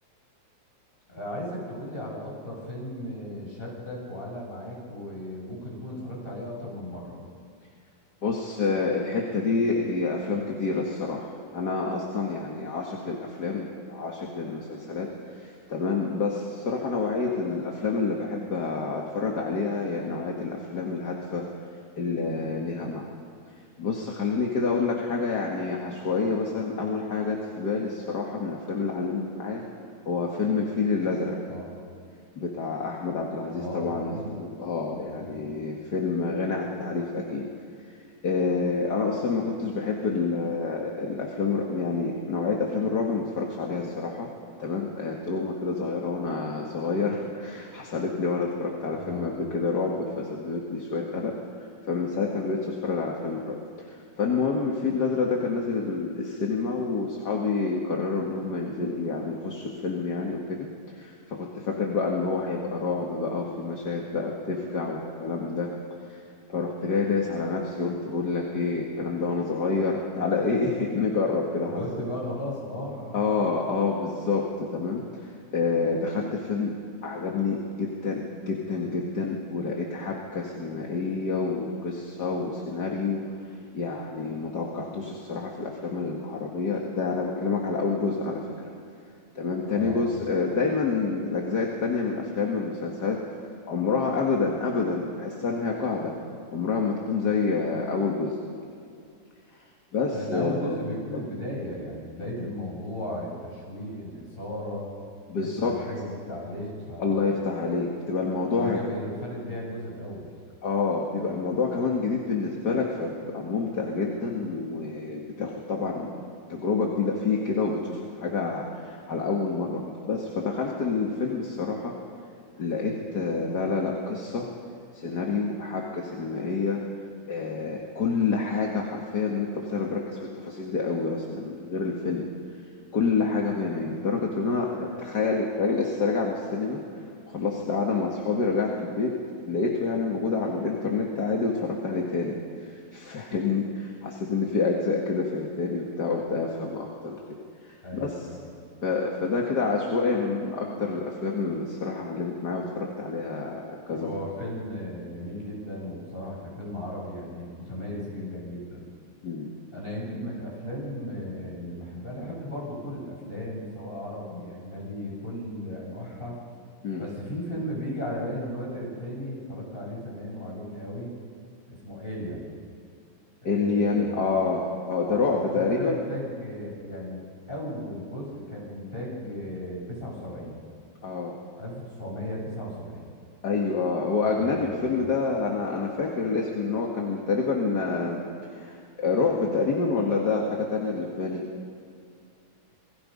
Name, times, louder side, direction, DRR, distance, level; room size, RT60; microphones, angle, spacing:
voice 1, 1.1-7.2 31.5-31.8 33.5-34.3 34.9-35.5 48.9-49.3 71.6-73.3 89.7-90.2 100.1-104.9 105.4-107.3 108.6-110.4 147.8-148.5 153.9-158.9 159.7-166.4 167.0-171.1 171.7-172.5 173.4-174.4 175.0-177.2 177.5-180.6 181.6-183.1 184.3-185.1, left 1 dB, 15° left, -4 dB, 7.7 m, -36 dB
voice 2, 8.2-21.5 22.0-23.1 23.8-29.6 30.1-31.4 32.4-37.5 38.2-44.3 44.6-51.4 51.9-53.6 53.9-65.7 66.1-66.2 66.5-72.0 73.1-76.7 77.0-83.3 83.7-88.7 89.4-93.2 93.7-96.1 96.5-98.4 99.9-100.8 101.1-101.2 105.3-105.8 107.0-108.8 110.6-116.2 116.5-121.9 122.6-124.5 124.9-126.8 127.3-132.3 132.9-136.8 137.3-139.2 139.5-148.3 148.8-154.1 159.2-159.5 166.8-167.0 173.4-176.0 181.0-181.4 183.4-188.2 188.5-191.5, left 4 dB, 40° left, -1 dB, 2.1 m, -28 dB
28.5 x 21.5 x 5.4 m, 2.4 s
omnidirectional pair, 3.4 m